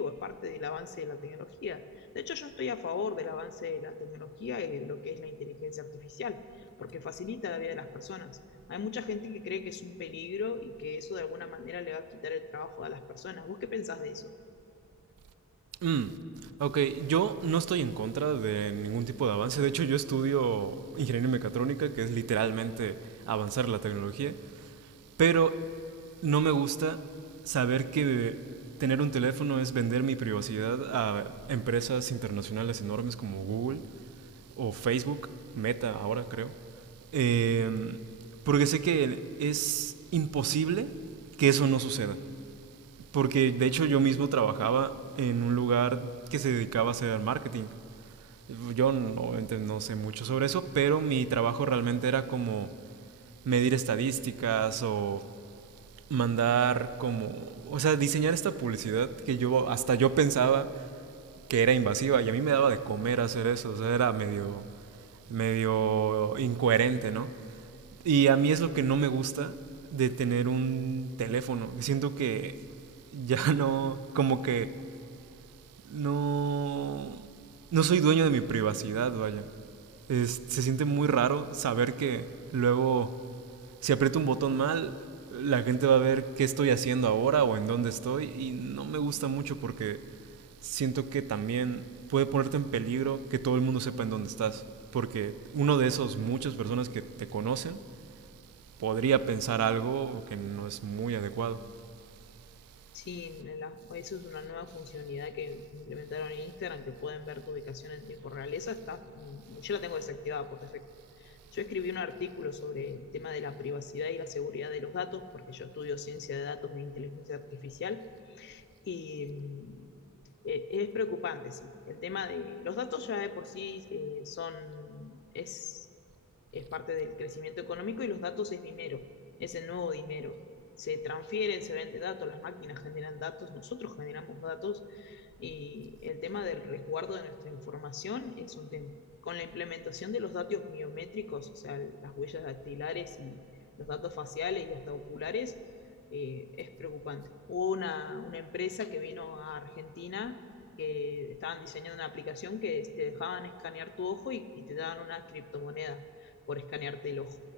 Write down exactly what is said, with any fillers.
es parte del avance de la tecnología. De hecho, yo estoy a favor del avance de la tecnología y de lo que es la inteligencia artificial, porque facilita la vida de las personas. Hay mucha gente que cree que es un peligro y que eso de alguna manera le va a quitar el trabajo a las personas. ¿Vos qué pensás de eso? Mm, ok, yo no estoy en contra de ningún tipo de avance. De hecho, yo estudio ingeniería mecatrónica, que es literalmente avanzar la tecnología, pero no me gusta saber que tener un teléfono es vender mi privacidad a empresas internacionales enormes como Google o Facebook, Meta ahora creo, eh, porque sé que es imposible que eso no suceda. Porque de hecho yo mismo trabajaba en un lugar que se dedicaba a hacer marketing. Yo no, no sé mucho sobre eso, pero mi trabajo realmente era como medir estadísticas o mandar como, o sea, diseñar esta publicidad que yo hasta yo pensaba que era invasiva y a mí me daba de comer hacer eso, o sea, era medio, medio incoherente, ¿no? Y a mí es lo que no me gusta de tener un teléfono. Siento que ya no, como que no, no soy dueño de mi privacidad, vaya. Es, se siente muy raro saber que luego, si aprieto un botón mal, la gente va a ver qué estoy haciendo ahora o en dónde estoy, y no me gusta mucho porque siento que también puede ponerte en peligro que todo el mundo sepa en dónde estás, porque uno de esos muchas personas que te conocen podría pensar algo que no es muy adecuado. Sí, eso es una nueva funcionalidad que implementaron en Instagram, que pueden ver tu ubicación en tiempo real. Esa está, yo la tengo desactivada por defecto. Yo escribí un artículo sobre el tema de la privacidad y la seguridad de los datos, porque yo estudio ciencia de datos e inteligencia artificial, y eh, es preocupante, sí. El tema de los datos ya de por sí eh, son, es, es parte del crecimiento económico, y los datos es dinero, es el nuevo dinero. Se transfieren, se venden datos, las máquinas generan datos, nosotros generamos datos, y el tema del resguardo de nuestra información es un tema. Con la implementación de los datos biométricos, o sea, las huellas dactilares y los datos faciales y hasta oculares, eh, es preocupante. Hubo una, una empresa que vino a Argentina que estaban diseñando una aplicación que te dejaban escanear tu ojo y, y te daban una criptomoneda por escanearte el ojo.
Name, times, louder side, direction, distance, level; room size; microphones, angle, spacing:
voice 1, 0.0-6.4 6.8-8.4 8.7-14.3 102.9-110.8 111.2-118.0 118.4-119.9 120.4-125.9 126.5-129.1 129.4-130.4 130.8-139.0 139.2-143.4 143.8-145.5 146.1-150.4 150.8-157.4, left 5 dB, 50° left, 0.3 m, -37 dB
voice 2, 15.8-16.2 16.6-24.4 25.2-25.6 26.2-27.1 27.4-28.4 28.8-33.9 34.6-35.3 35.5-36.6 37.1-38.0 38.5-41.0 41.4-42.2 43.1-47.7 48.5-52.7 53.5-55.3 56.1-60.9 61.5-64.6 65.3-67.4 68.0-69.6 69.9-72.6 73.1-74.8 75.9-77.3 77.7-79.5 80.1-83.2 83.8-85.0 85.3-90.0 90.6-94.6 94.9-97.8 98.8-101.6, right 7 dB, 85° right, 0.3 m, -28 dB
11.0 x 5.2 x 6.9 m
head